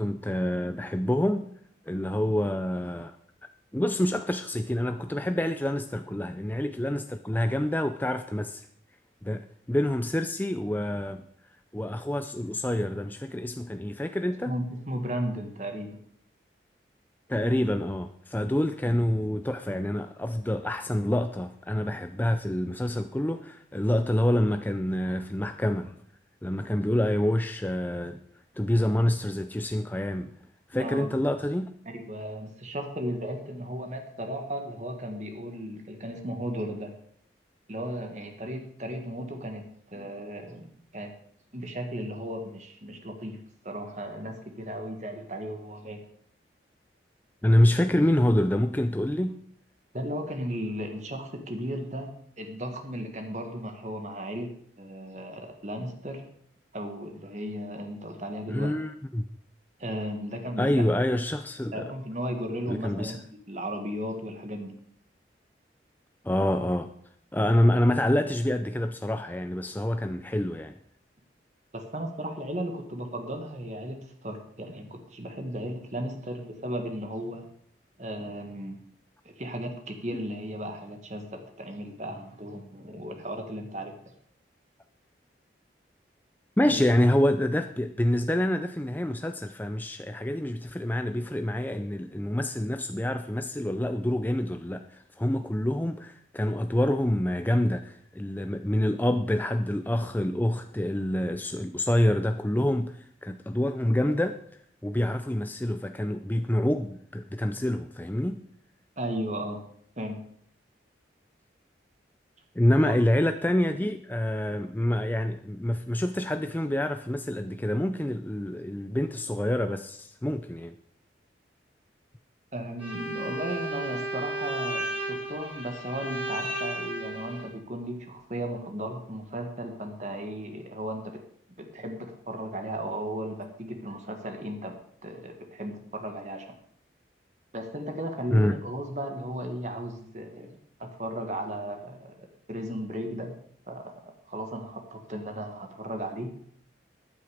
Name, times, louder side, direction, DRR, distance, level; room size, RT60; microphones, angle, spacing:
voice 1, 0.0-1.5 1.9-3.1 3.7-8.7 9.2-11.3 11.7-14.6 17.3-25.9 26.4-28.2 28.6-30.3 30.7-31.7 47.4-49.4 58.5-59.3 60.6-61.9 62.7-63.2 66.2-66.9 67.3-70.8 86.6-104.4 104.8-108.4 112.6-120.7 138.3-138.5, left 1 dB, 10° left, 8 dB, 0.4 m, -27 dB
voice 2, 14.5-15.9 30.8-31.2 31.9-36.9 37.7-41.1 41.5-43.4 43.6-46.0 49.9-52.1 52.4-54.5 54.8-56.2 56.7-58.7 59.8-60.9 61.7-64.7 71.7-77.5 78.0-78.8 79.4-83.9 86.6-86.8 109.0-109.6 110.0-110.2 112.8-113.0 122.5-131.1 131.6-134.7 135.0-136.5 137.5-143.3 143.7-146.3, equal, 40° right, 5 dB, 1.5 m, -35 dB
Bowed string instrument, 122.8-127.5, right 1 dB, 5° right, 3.6 m, -34 dB
14.0 x 10.0 x 5.0 m, 0.63 s
head